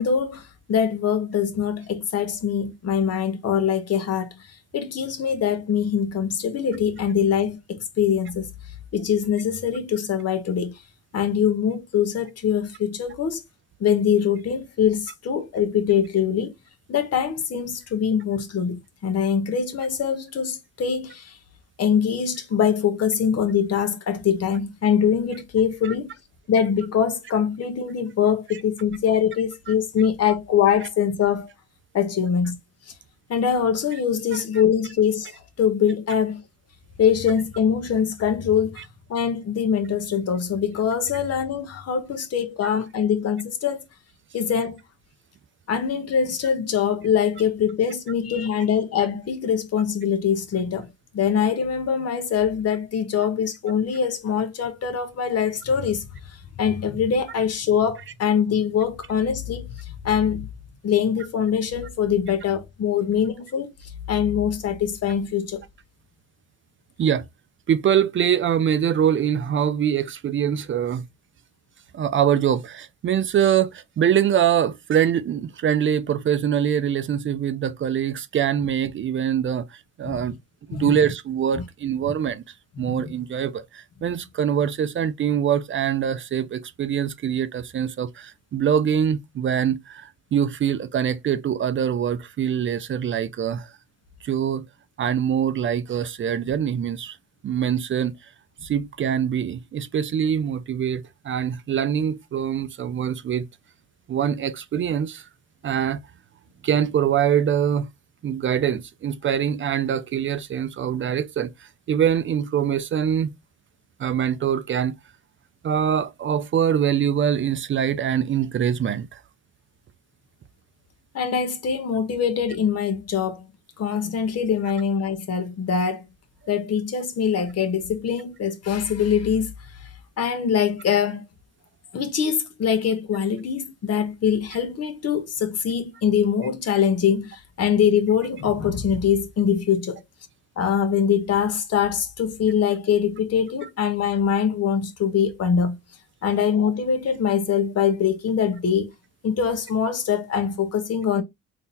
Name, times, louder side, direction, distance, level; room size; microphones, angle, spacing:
voice 1, 0.0-4.3 4.7-8.5 8.9-10.8 11.1-13.4 13.8-16.5 16.9-21.4 21.8-26.1 26.5-31.5 31.9-32.6 33.3-36.4 37.0-38.8 39.1-43.8 44.3-44.8 45.7-50.9 51.1-59.7 60.0-60.5 60.8-65.6 80.0-80.2 80.7-80.9 82.8-83.1 121.1-123.5 123.8-126.0 126.5-129.5 129.8-129.9 130.2-131.2 131.9-140.0 140.6-145.8 146.2-148.9 149.2-151.2, left 7 dB, 55° left, 0.9 m, -23 dB
voice 2, 67.7-71.1 71.9-80.4 80.7-82.4 82.8-93.7 94.2-94.7 95.0-97.2 97.4-98.2 98.6-103.5 104.1-105.3 105.6-106.0 106.6-107.9 108.2-113.3 114.0-114.9 115.6-119.2 146.2-146.3, right 9 dB, 40° right, 0.4 m, -24 dB
3.6 x 2.8 x 2.6 m
cardioid pair, 90°, 30 cm